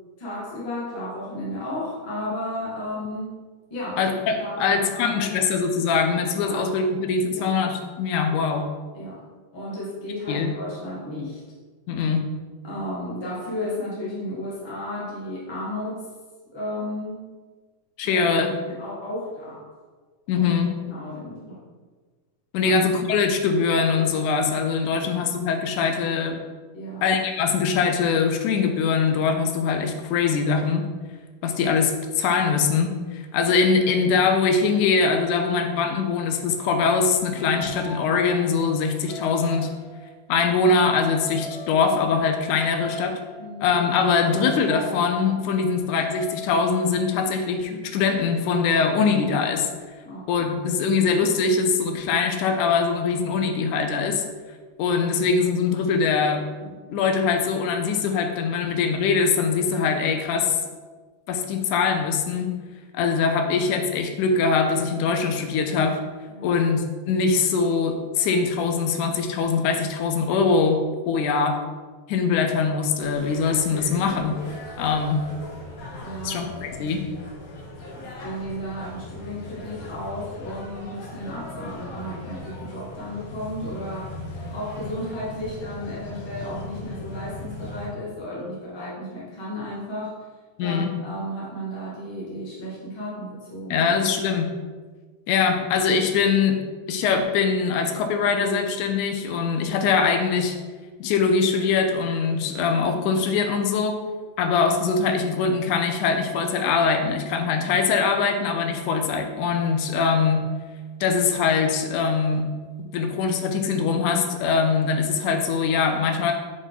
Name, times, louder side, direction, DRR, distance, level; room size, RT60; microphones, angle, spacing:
voice 1, 0.2-3.4 3.7-5.4 6.4-6.7 7.3-7.5 8.2-8.4 8.9-11.4 12.6-16.1 16.5-17.3 18.0-18.3 18.6-19.7 20.3-20.5 20.8-21.6 22.6-22.8 26.7-27.0 43.4-43.6 50.0-50.3 66.3-66.6 76.0-76.5 78.0-84.1 84.5-90.2 90.6-93.9, left 1 dB, 20° left, -7 dB, 0.7 m, -33 dB
voice 2, 4.0-8.7 10.3-10.5 11.9-12.3 18.0-18.5 20.3-20.8 22.5-26.4 27.0-30.9 31.4-39.7 40.3-43.2 43.6-49.7 50.3-54.2 54.8-60.6 61.3-62.5 62.9-66.0 66.4-71.6 72.1-74.4 74.8-75.2 76.2-77.1 90.6-90.9 93.7-94.5 95.3-96.6 96.9-100.6 101.0-104.0 104.4-110.5 111.0-112.5 112.9-116.3, left 5 dB, 80° left, 5 dB, 2.1 m, -22 dB
sound 1, 36.4-36.6 37.4-38.6 39.1-39.8 40.8-42.2 42.5-43.4 44.2-45.4 45.9-46.5, left 1 dB, 75° right, 0.8 m, -37 dB
sound 2, 73.0-87.9, left 2 dB, 60° left, 1.5 m, -38 dB
6.1 x 4.1 x 3.9 m, 1.4 s
omnidirectional pair, 3.5 m